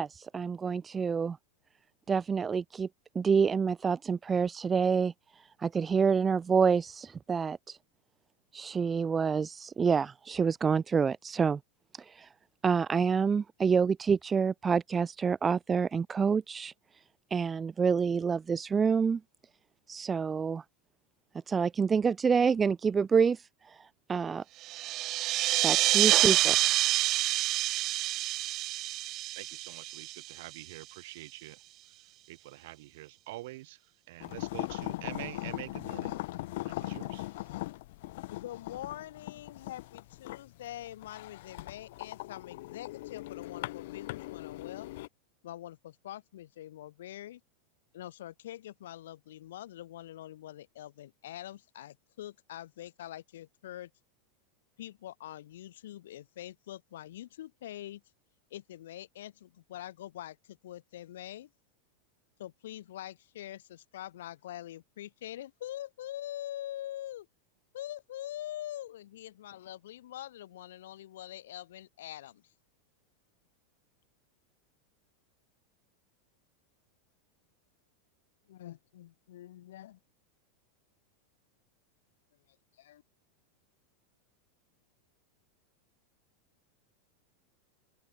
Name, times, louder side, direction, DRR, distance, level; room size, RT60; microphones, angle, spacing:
voice 1, 0.0-1.4 2.1-2.9 3.1-7.8 8.5-11.6 12.0-12.3 12.6-16.7 17.3-19.2 19.9-20.6 21.5-24.4 25.6-26.6, right 6 dB, 15° right, 0.4 m, -28 dB
sound 1, 24.6-30.8, right 16 dB, 40° right, 1.3 m, -27 dB
voice 2, 29.4-31.6 32.0-33.8 34.1-36.2 36.6-37.3, right 19 dB, 65° right, 6.3 m, -46 dB
sound 2, 34.2-45.1, left 19 dB, 65° left, 1.7 m, -40 dB
voice 3, 38.3-44.9 45.4-47.4 47.9-53.9 54.8-58.0 58.5-61.5 62.4-67.3 67.7-72.4 78.5-80.0 82.8-83.0, left 13 dB, 85° left, 2.4 m, -44 dB
open air
supercardioid pair, 140°, 0 cm